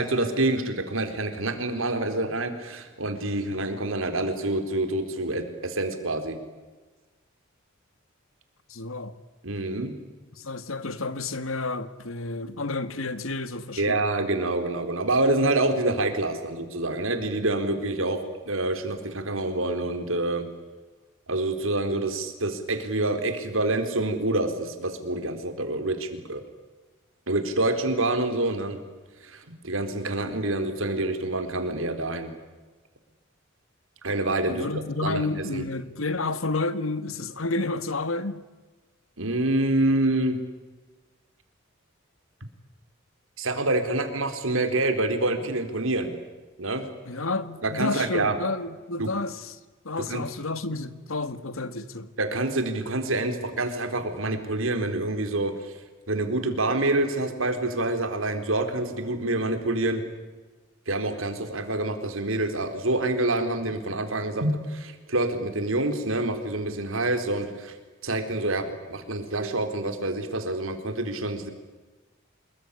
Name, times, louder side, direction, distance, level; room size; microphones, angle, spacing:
voice 1, 0.0-6.4 9.4-9.9 13.8-20.5 21.3-26.4 27.3-28.8 29.2-32.3 34.0-34.7 35.0-35.7 39.2-40.4 43.4-46.1 46.6-46.9 47.6-48.4 49.0-49.1 50.0-50.3 52.2-55.5 56.1-60.0 60.9-67.7 68.0-71.5, right 2 dB, 75° right, 4.0 m, -27 dB
voice 2, 8.7-9.2 10.4-14.0 34.5-38.4 47.1-49.6 49.9-52.1, left 3 dB, 85° left, 1.8 m, -30 dB
27.5 x 22.0 x 9.9 m
head